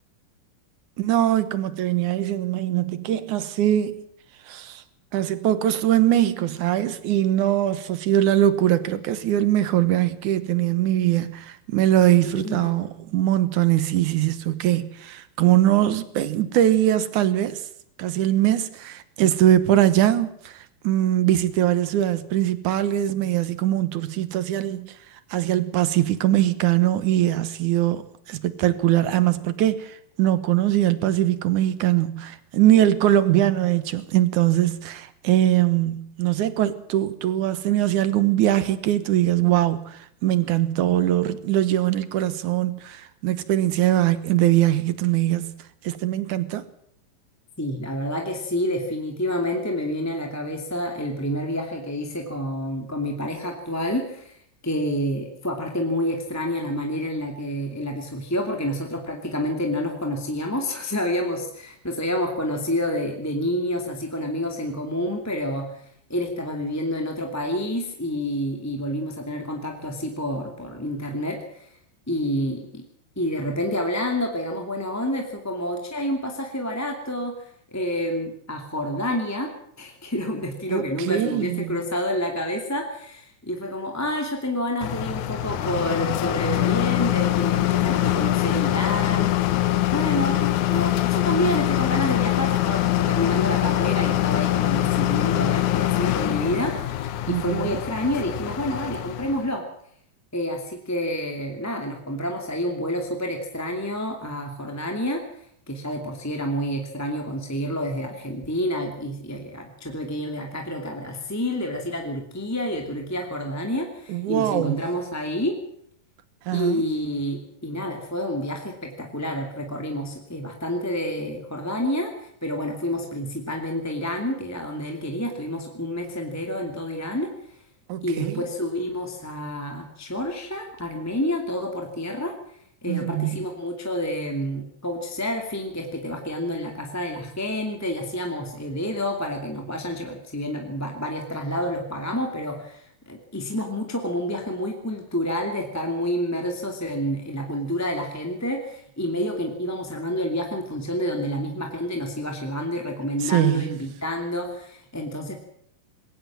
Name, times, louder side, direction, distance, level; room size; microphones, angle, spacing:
voice 1, 1.0-4.0 4.5-4.8 5.1-17.6 18.0-25.0 25.3-45.6 45.8-46.7 80.7-81.8 97.3-97.8 114.1-114.8 116.5-116.8 127.9-128.4 132.9-133.4 153.2-153.8, right 13 dB, 65° right, 2.4 m, -22 dB
voice 2, 12.0-12.7 47.6-65.8 66.1-71.7 72.1-72.8 73.2-99.7 100.3-105.2 105.7-115.6 116.5-127.3 128.0-132.3 132.8-155.3, equal, 5° left, 1.9 m, -29 dB
sound 1, 84.8-99.5, left 14 dB, 70° left, 2.2 m, -23 dB
21.5 x 18.0 x 7.5 m
omnidirectional pair, 4.0 m